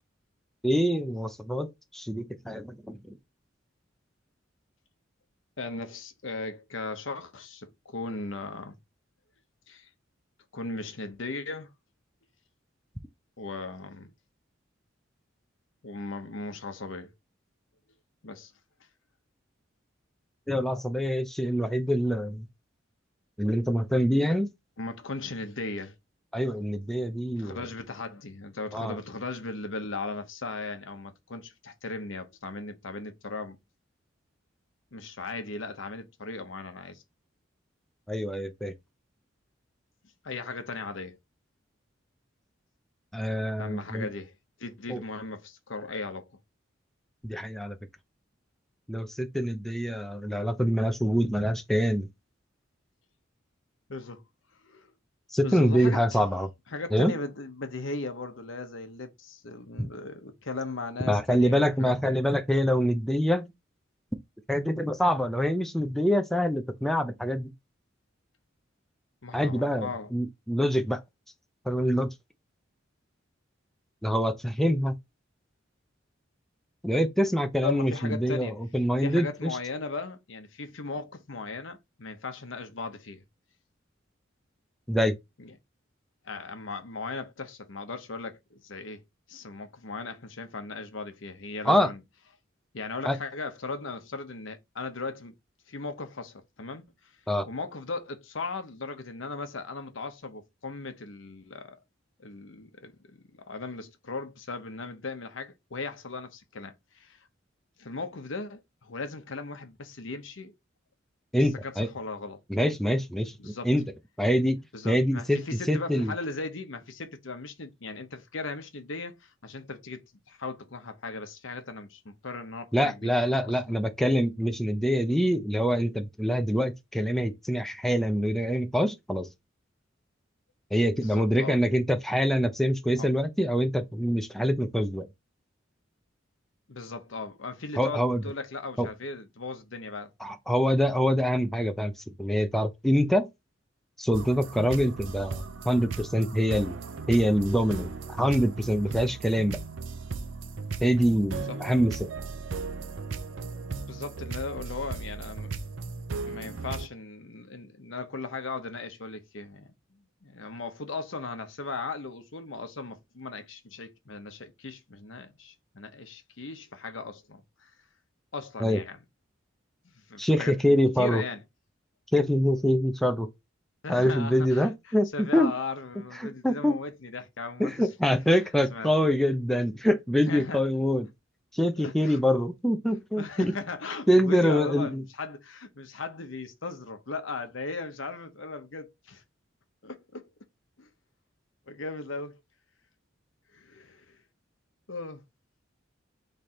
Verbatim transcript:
ايه مواصفات شريكة حياتك؟ آه، نفس آه، كشخص تكون آه، تكون مش ندية و- ومش عصبية بس. هي العصبية هي الشيء الوحيد اللي, اللي انت مهتم بيه يعني؟ وما تكونش ندية، ايوه الندية دي. تاخدهاش بتحدي، انت ما تاخدها- ما اه تاخدهاش بال... بال... على نفسها يعني، او ما تكونش بتحترمني او بتعاملني بتعاملني بطريقة مش عادي، لا تعاملني بطريقة معينة انا عايزها. ايوه ايوه فاهم. اي حاجة تانية عادية. اهم آه حاجة دي دي دي أوه. المهمة في استقرار اي علاقة. دي حقيقة على فكرة. لو الست الندية العلاقة دي ملهاش وجود، ملهاش كيان. بالظبط. الست بالظبط، الندية دي حاجة حاجات صعبة أوي. حاجات تانية ايه؟ بد- بديهية برضو، اللي هي زي اللبس، ال- الكلام مع ما ناس خلي تانية. بالك ما خلي بالك هي لو ندية الحاجات دي تبقى صعبة، لو هي مش ندية سهل تقنعها بالحاجات دي. ما عادي بقى. اه لوجيك بقى. فاهم اللوجيك؟ لو هو تفهمها، لو هي بتسمع كلام لا، في مش حاجات مدية تانية. اوبن في مايندد حاجات قشطة. معينة بقى، يعني في في مواقف معينة ما ينفعش نناقش بعض فيها. زي يعني آه، مع- معينة بتحصل، ما اقدرش اقول لك زي ايه، بس مواقف معينة احنا مش هينفع نناقش بعض فيها، هي اه لازم. يعني اقول لك اه حاجة، افترضنا افترض ان انا دلوقتي في موقف حصل، تمام. اه والموقف ده اتصاعد لدرجة ان انا مثلا انا متعصب وفي قمة ال ال- ال- عدم الاستقرار بسبب ان انا متضايق من حاجة، وهي حصل لها نفس الكلام. في الموقف ده هو لازم كلام واحد بس اللي يمشي، اذا انت كانت صح أي- ولا غلط. ماشي ماشي ماشي انت. بالظبط. ما هي دي ما هي بالظبط، دي ما في في ست ست ست بقى في ال... الحاله اللي زي دي، ما في ست بتبقى مش ند... يعني انت فاكرها مش نديه عشان انت بتيجي تحاول تقنعها بحاجه، بس في حاجات انا مش مضطر ان انا اقنعك لا لا بيها لا لا انا اصلا. بتكلم مش الندية دي اللي هو انت بتقول لها دلوقتي الكلام هيتسمع حالا من غير اي نقاش خلاص. هي تبقى بالظبط مدركة اه. انك انت في حالة نفسية مش كويسة اه دلوقتي، او انت مش في حالة نقاش دلوقتي. بالظبط اه، في اللي هو تقعد هو تقول لك لا ومش هو عارف ايه، تبوظ الدنيا بقى. هو ده هو ده اهم حاجة فاهم الست، ان هي تعرف امتى سلطتك كراجل تبقى مية بالمية. هي ال... هي الدوميننت مية بالمية، ما فيهاش كلام بقى. هي دي صح. اهم سر. بالظبط، اللي هو اللي هو يعني أنا ما ينفعش ان ان إن انا كل حاجه اقعد اناقش واقول لك فيها يعني. يعني المفروض اصلا هنحسبها عقل واصول، ما اصلا المفروض ما ناقش مش هيك ما نشكيش مش ناقش ما ناقشكيش في حاجه اصلا. اصلا ايوه. يعني في في شيخ حاجات خيري كتيره فره. يعني. شيخ خيري شره. عارف الفيديو ده؟ شايفها، عارف الفيديو ده موتني ضحك عامة. على فكرة سمعت. قوي جدا. فيديو قوي موت. شيخ خيري بره. تندر. فيديو والله مش حد مش حد بيستظرف، لا ده هي مش عارفه تقولها بجد. جامد قوي.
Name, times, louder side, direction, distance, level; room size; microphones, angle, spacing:
voice 1, 0.6-3.2 20.5-22.5 23.4-24.5 26.3-27.6 28.7-29.0 38.1-38.7 43.1-44.1 44.9-45.0 47.2-47.8 48.9-52.1 55.3-56.5 56.9-57.1 59.8-59.9 61.1-63.5 64.5-67.5 69.3-71.0 71.7-72.1 74.0-74.9 76.8-77.9 78.2-79.6 84.9-85.2 91.6-91.9 93.0-93.2 97.3-97.5 111.3-111.9 112.5-113.8 114.2-114.6 114.8-115.4 115.7-116.1 122.7-129.3 130.7-135.1 137.8-138.2 138.8-138.9 140.2-141.9 142.2-143.3 144.0-146.8 147.1-147.9 148.2-149.7 150.8-152.0 168.6-168.8 170.2-171.2 172.1-173.3 173.9-175.5 176.2-176.8 177.6-181.1 181.5-183.5 184.1-185.0, equal, ahead, 0.4 m, -25 dB
voice 2, 5.6-8.7 9.7-9.9 10.5-11.7 13.4-14.1 15.8-17.1 18.2-18.5 24.8-26.0 27.4-33.6 34.9-37.0 40.2-41.2 43.6-44.3 44.6-46.3 53.9-54.2 54.6-54.9 55.4-56.2 56.7-62.2 69.2-70.1 77.6-78.6 79.0-83.2 85.4-85.5 86.2-89.0 89.3-92.0 92.7-95.3 95.7-96.8 97.4-101.8 102.2-107.2 107.8-110.5 111.3-112.4 113.4-113.7 114.7-123.1 123.4-123.8 131.0-131.6 133.0-133.1 136.7-140.1 148.8-149.1 151.5-151.6 153.9-155.5 156.3-159.7 160.2-167.7 168.3-169.0 169.8-171.4 173.8-174.7 175.1-177.9 178.7-178.9 180.3-180.6 181.8-182.4 183.2-189.2 189.8-190.3 190.8-190.9 191.7-192.4 193.5-194.2 194.9-195.2, left 3 dB, 75° left, 0.9 m, -37 dB
sound 1, 144.1-156.9, right 4 dB, 70° right, 0.6 m, -36 dB
3.7 x 3.3 x 4.3 m
head